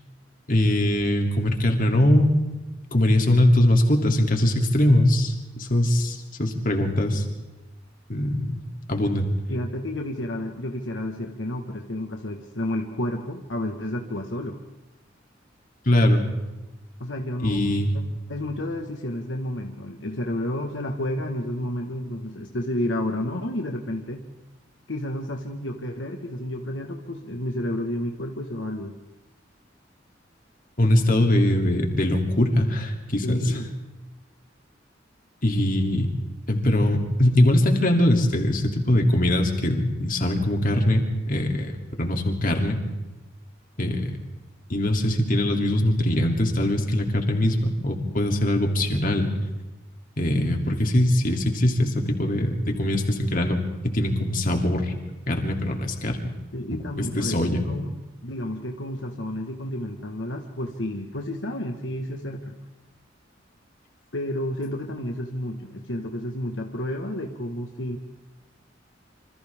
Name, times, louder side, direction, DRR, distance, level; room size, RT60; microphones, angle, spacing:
voice 1, 0.5-2.3 2.9-7.2 8.1-8.6 8.9-9.3 15.8-16.2 17.4-17.9 30.8-33.6 35.4-36.1 36.5-41.7 42.0-42.8 43.8-44.1 44.7-47.6 47.8-49.3 50.2-53.6 53.8-54.9 55.3-56.2 57.0-57.6, left 1 dB, 50° left, 3 dB, 3.0 m, -22 dB
voice 2, 9.5-14.6 17.0-17.7 17.9-24.2 24.9-28.9 33.2-33.7 56.5-57.9 58.2-62.6 64.1-68.0, left 1 dB, 75° left, 3 dB, 1.6 m, -31 dB
27.5 x 26.0 x 3.7 m, 1.1 s
head